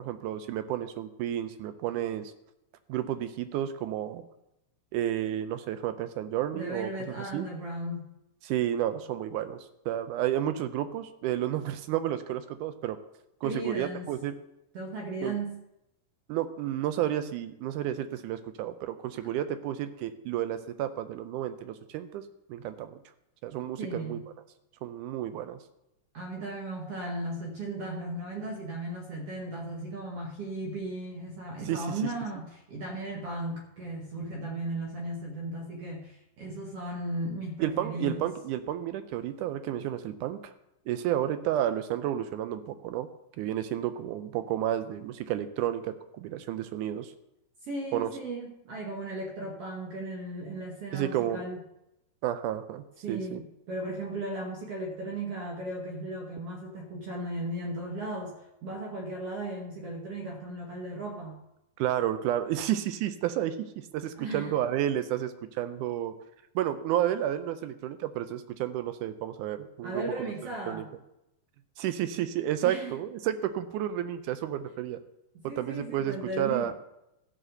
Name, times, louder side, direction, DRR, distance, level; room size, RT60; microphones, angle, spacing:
voice 1, 0.0-2.3 2.9-4.2 4.9-7.5 8.4-13.0 13.4-14.4 15.2-15.4 16.3-22.2 22.5-23.0 23.4-24.2 24.8-25.6 31.7-31.9 37.6-40.5 40.9-43.1 43.4-47.1 47.9-48.1 50.9-51.4 52.2-53.4 61.8-63.6 63.9-66.1 66.6-70.0 70.7-70.9 71.8-75.0 75.4-76.7, right 11 dB, 80° right, 11 dB, 2.0 m, -31 dB
voice 2, 6.5-8.1 13.4-14.1 14.7-15.6 23.8-24.3 26.1-38.3 47.6-51.6 53.0-58.3 58.6-61.4 64.2-64.5 69.8-70.9 72.6-73.0 75.4-76.7, right 1 dB, 60° right, 0 dB, 1.9 m, -36 dB
14.0 x 5.0 x 6.4 m, 0.87 s
omnidirectional pair, 3.7 m